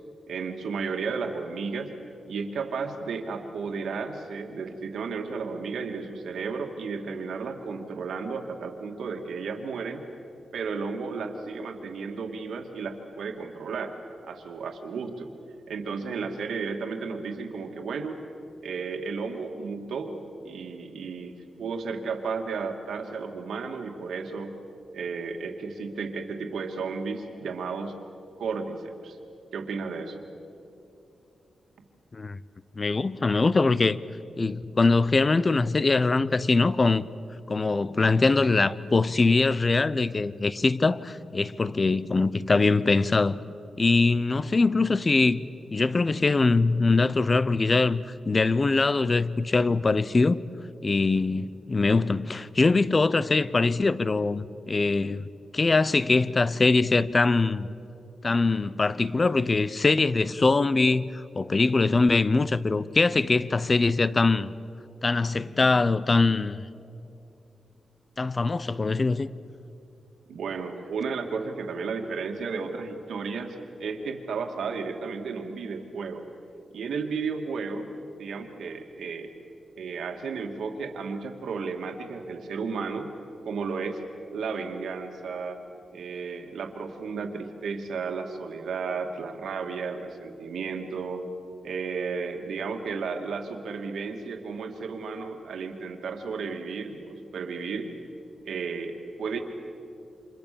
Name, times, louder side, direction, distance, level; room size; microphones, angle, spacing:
voice 1, 0.3-1.9 2.3-10.0 10.5-13.9 14.2-15.3 15.7-18.2 18.6-20.2 20.4-24.5 24.9-27.9 28.4-29.2 29.5-30.2 70.3-76.2 76.7-77.9 78.2-79.3 79.8-83.1 83.5-84.0 84.3-85.6 85.9-91.2 91.6-97.9 98.4-99.4, right 5 dB, 90° right, 2.4 m, -33 dB
voice 2, 32.8-34.0 34.4-37.1 37.5-43.4 43.8-45.5 45.7-50.4 50.8-55.3 55.5-57.7 58.2-64.5 65.0-66.6 68.2-69.3, left 3 dB, 30° left, 0.7 m, -23 dB
30.0 x 27.0 x 7.0 m
wide cardioid pair, 130°, 0 cm